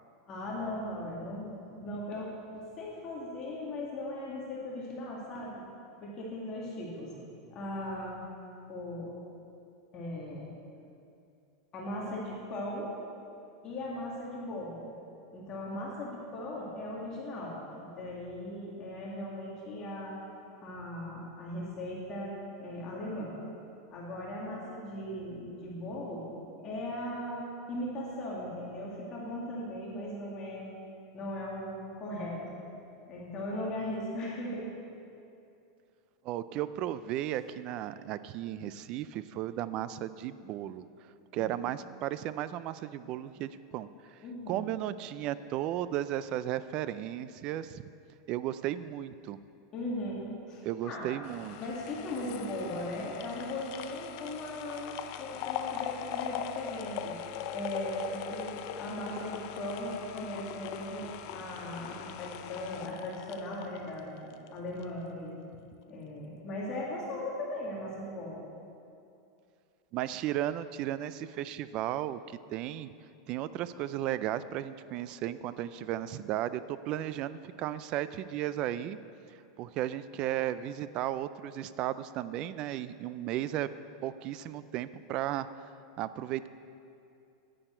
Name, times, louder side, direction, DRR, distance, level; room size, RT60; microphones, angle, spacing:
voice 1, 0.3-2.3 2.8-5.6 6.0-7.1 7.5-8.2 8.7-9.1 9.9-10.5 11.7-12.9 13.6-14.8 15.3-20.2 20.6-22.3 22.6-23.3 23.9-26.3 26.6-27.4 27.7-30.7 31.1-32.4 33.1-34.7 41.3-41.5 44.2-44.6 49.7-51.1 51.6-57.1 57.5-65.3 65.9-68.4, left 1 dB, 30° left, -4 dB, 2.0 m, -38 dB
voice 2, 36.2-40.9 41.3-44.2 44.5-47.9 48.3-49.4 50.6-51.6 69.9-72.9 73.3-79.0 79.3-83.7 84.0-85.5 86.0-86.5, right 12 dB, 40° right, 15 dB, 0.3 m, -35 dB
sound 1, 51.2-64.5 64.8-64.9, left 9 dB, 50° left, 0.5 m, -41 dB
10.0 x 10.0 x 4.4 m, 2.6 s
supercardioid pair, 150°, 2 cm